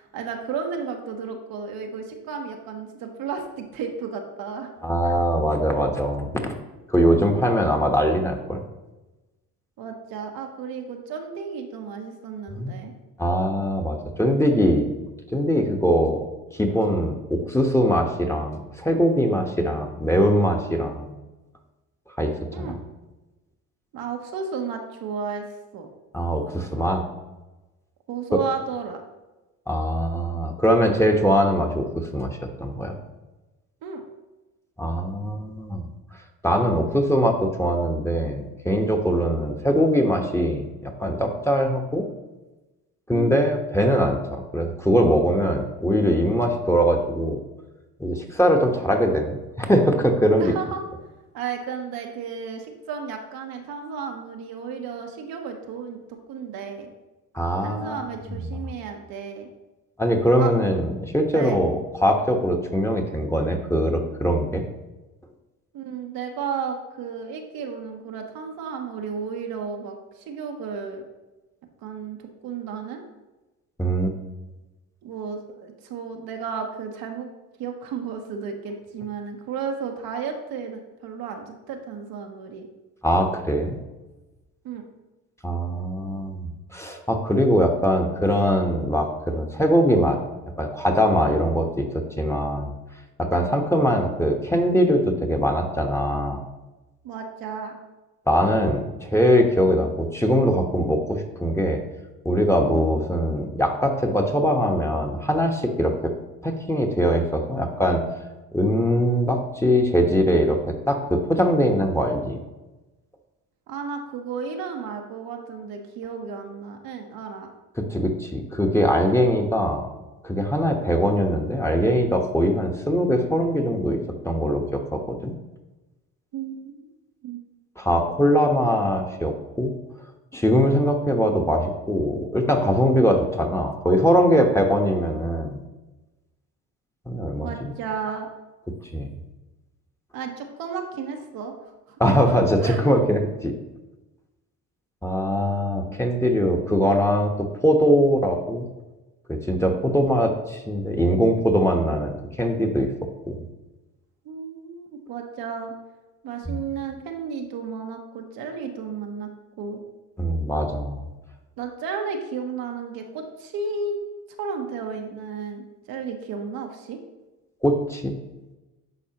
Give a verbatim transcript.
아니 나 그런 생각도 들었고 이거 식감이 약간 진짜 플라스틱 테이프 같다. 아 맞아 맞아. 그거 요즘 팔면 아마 난리 날걸. 맞아. 아 그리고 쫀디기도 맛있었는데. 아 맞아. 쫀디기 쫀디기 그거 기본 옥수수 맛이랑 쇠고기 맛이랑 매운맛이랑 다 있었잖아. 응. 나 옥수수 맛 좋아했어. 아 옥수수 맛? 고소하더라. 아 그러면 제일 좋아하는 맛이 옥수수 맛이었던 거야? 응. 아 나는 옥수수 맛도 좋았는데 개인적으로는 쇠고기 맛이 약간 짭짤하고 근데 배는 안 차. 그래서 그걸 먹으면 오히려 입맛이 돌아가지고 이제 식사를 좀 잘하게 되는 약간 그런 게 있었어. 아이 근데 그 식전 약간의 탄수화물이 오히려 식욕을 도, 돋군데 아 탄수화물 조심해야 돼. 아니 아, 그러면은 네. 실제로 과학적으로 증명이 된 거네 그, 그런 게? 음, 내가 그 읽기로는 그래 탄수화물이 오히려 막 식욕을 약간 돋군다는? 음, 뭐, 저 내가 그 잘못 기억한 걸 수도 있겠지만은 그래서 다이어트에는 별로 안 좋대 탄수화물이. 아 그래? 응. 아, 아 그리고 약간 그런 막 그런 쇠고기 맛, 약간 과자 맛 이런 것도 있었지만 약간 상큼한 그 캔디류도 되게 많았잖아. 맞아. 나는 제일 기억에 남고 지금도 가끔 먹고 싶은 게 우리가 응. 무슨 약 같은 거 처방하면 하나씩 이렇게 패킹이 되어 있어서 약간 은박지 재질의 이렇게 딱 그 포장돼 있는 거 알지? 아, 나 그거 이름 알 것 같은데 기억이 안 나. 응, 알아. 그치, 그치. 그게 알갱이가 그게 하나에 백 원이었는데 알갱이가 거의 한 스무 개, 서른 개 정도 있었던 걸로 기억하거든? 음. 다 콜라 맛이었고 지금 생각해봐도 맛있고 일단 가성비가 좋잖아. 거의 서른 개에 백 원이면은 한 얼마지? 맞아. 그치. 아, 조그맣긴 했어. 아, 맞아. 조그맣긴 했지. 아, 캔디류 그거랑 또 포도라고 그 진짜 포도 맛인데 인공 포도 맛 나는 그 캔디도 있었고. 음, 맞아. 음, 맛있는 캔디도 많았고, 젤리도 많았고. 음, 맞아. 나 젤리 기억나는 게 꼬치처럼 되어 있는 젤리 기억나, 혹시? 꼬치?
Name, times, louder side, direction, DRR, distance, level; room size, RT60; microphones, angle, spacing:
voice 1, 0.0-4.7 5.0-5.2 9.8-12.9 22.5-22.7 23.9-25.5 25.7-25.9 28.1-29.0 33.8-34.0 43.1-43.5 50.4-50.8 51.3-56.9 57.6-59.5 60.4-60.5 61.3-61.6 65.7-71.0 71.8-73.0 75.0-77.3 77.6-82.7 84.6-84.8 91.2-91.4 97.0-97.7 102.6-102.8 113.7-117.5 126.3-126.8 127.2-127.4 137.4-138.3 140.1-142.3 142.6-142.8 154.2-155.7 156.2-159.3 159.6-159.8 161.6-163.9 164.4-167.0, right 6 dB, 75° right, 3 dB, 1.0 m, -33 dB
voice 2, 4.8-6.6 6.9-8.6 12.5-12.7 13.2-14.9 15.3-16.2 16.5-21.1 22.2-22.8 26.1-27.0 29.7-32.9 34.8-35.9 36.4-42.1 43.1-47.4 48.0-50.5 57.3-58.4 60.0-64.6 73.8-74.1 83.0-83.8 85.4-90.2 90.6-92.7 93.2-96.4 98.3-101.8 102.2-106.1 106.4-108.0 108.5-112.4 117.8-119.9 120.2-124.0 124.2-125.3 127.8-129.7 130.3-135.6 137.1-137.7 138.9-139.1 142.0-143.5 145.0-148.7 149.3-152.9 153.3-153.4 156.4-156.6 160.2-161.0 167.6-168.2, equal, 5° left, 3 dB, 1.2 m, -22 dB
11.0 x 4.1 x 3.0 m, 1.1 s
supercardioid pair, 60°, 36 cm